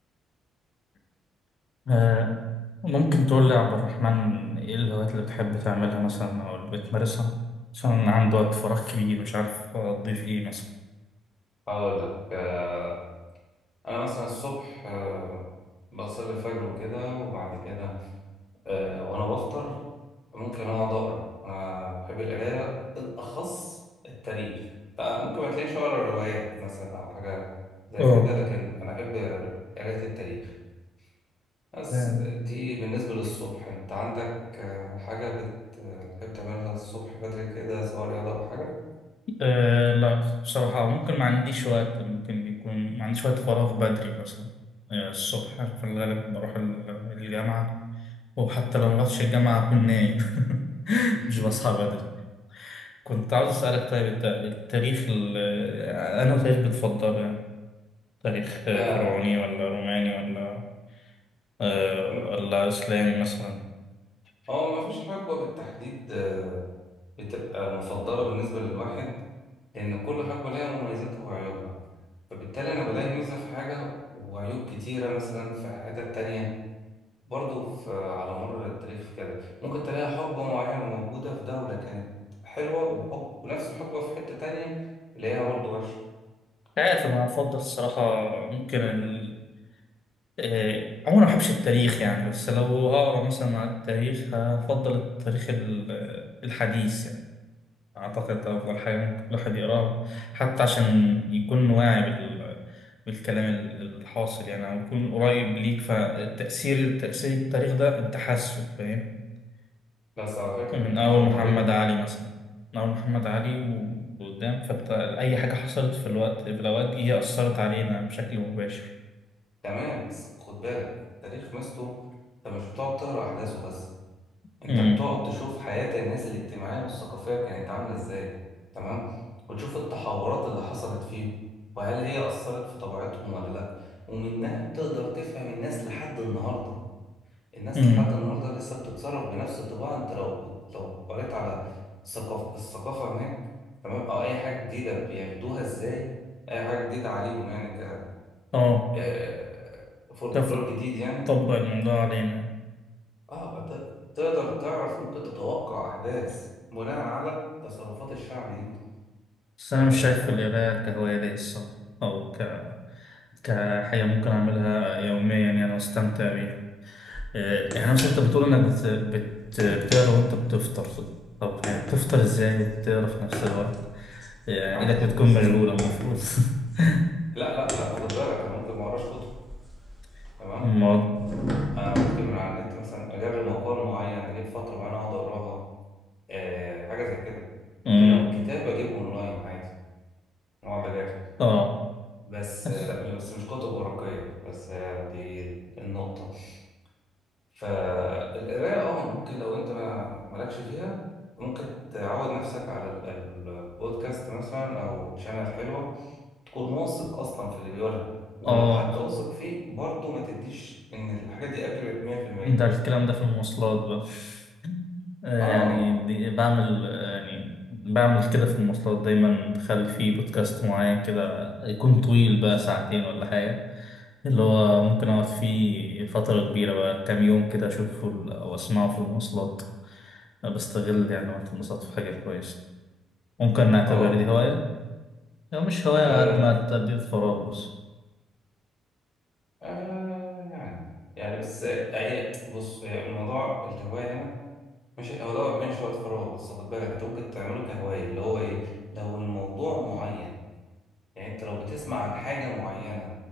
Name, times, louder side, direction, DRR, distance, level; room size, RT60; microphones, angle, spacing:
voice 1, 1.9-2.4 2.8-7.3 7.7-10.6 28.0-28.3 31.9-32.3 39.4-44.5 44.9-47.7 48.4-52.0 52.5-57.4 58.2-60.6 61.6-63.6 86.8-89.4 90.4-97.2 98.0-102.6 103.1-109.1 110.7-112.3 112.7-118.9 124.7-125.0 137.7-138.1 148.5-148.9 150.3-150.5 151.3-152.5 159.6-161.7 162.0-166.6 166.8-171.1 171.4-177.1 180.6-181.1 187.8-188.3 191.4-191.8 192.6-192.8 208.4-208.9 212.4-214.9 215.2-229.5 229.9-232.5 233.4-234.6 235.5-237.7, left 3 dB, 55° left, 5 dB, 0.4 m, -25 dB
voice 2, 11.7-13.0 13.8-15.4 15.9-18.1 18.6-19.8 20.3-23.8 24.0-24.6 25.0-27.4 27.9-30.5 31.7-35.5 35.8-38.7 51.4-51.5 53.3-53.6 58.7-59.1 62.1-62.3 64.5-66.6 67.2-69.1 69.7-71.7 72.3-76.5 77.3-82.0 82.4-84.8 85.1-85.9 110.2-111.6 119.6-120.9 121.2-121.9 122.4-123.9 124.6-128.3 128.7-129.0 129.5-131.3 131.7-133.7 134.1-136.8 137.5-141.6 142.0-143.3 143.8-146.1 146.5-148.0 148.9-151.3 153.3-153.8 154.2-156.4 156.7-158.8 159.8-160.4 174.7-175.0 175.3-175.5 177.3-179.2 180.4-180.7 181.7-185.6 186.3-187.4 187.8-189.6 190.6-191.1 192.2-196.6 197.6-201.0 201.4-206.1 206.5-208.1 208.4-212.6 215.4-215.8 233.9-234.2 236.0-236.4 239.6-240.8 241.2-244.3 245.0-250.4 251.2-253.1, left 2 dB, 40° left, -3 dB, 0.9 m, -32 dB
sound 1, 167.1-167.3 167.7-168.4 168.7-168.8 169.4-171.0 171.6-177.1 177.5-180.6 181.2-182.1, equal, ahead, 0.5 m, -33 dB
4.2 x 2.0 x 2.7 m, 1.1 s
cardioid pair, 90°, 0 cm